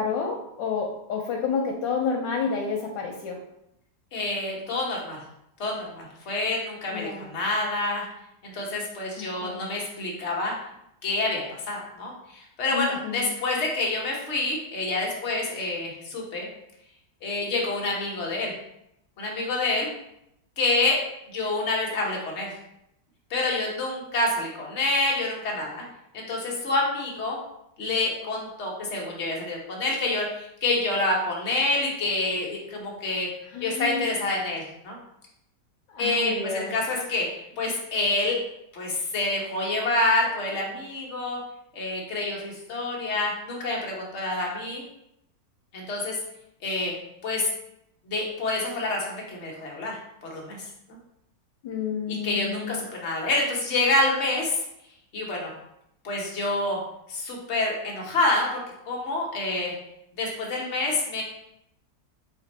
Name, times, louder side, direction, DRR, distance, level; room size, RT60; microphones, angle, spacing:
voice 1, 0.0-3.4 6.9-7.3 9.2-9.7 12.7-13.3 33.5-34.1 35.9-36.7 51.6-52.8, left 5 dB, 85° left, 1 dB, 1.3 m, -30 dB
voice 2, 4.1-5.2 5.6-8.1 8.4-10.5 11.0-16.5 17.2-18.5 19.2-19.9 20.6-22.5 23.3-25.8 26.1-27.4 27.8-33.3 33.6-35.0 36.0-38.4 38.7-41.4 41.7-44.8 45.7-46.2 46.6-46.9 47.2-47.5 48.1-51.0 52.1-54.6 55.1-55.5 56.0-56.8 57.1-58.6 58.8-59.7 60.2-61.2, left 2 dB, 45° left, -2 dB, 1.1 m, -27 dB
4.2 x 2.8 x 4.0 m, 0.80 s
omnidirectional pair, 1.9 m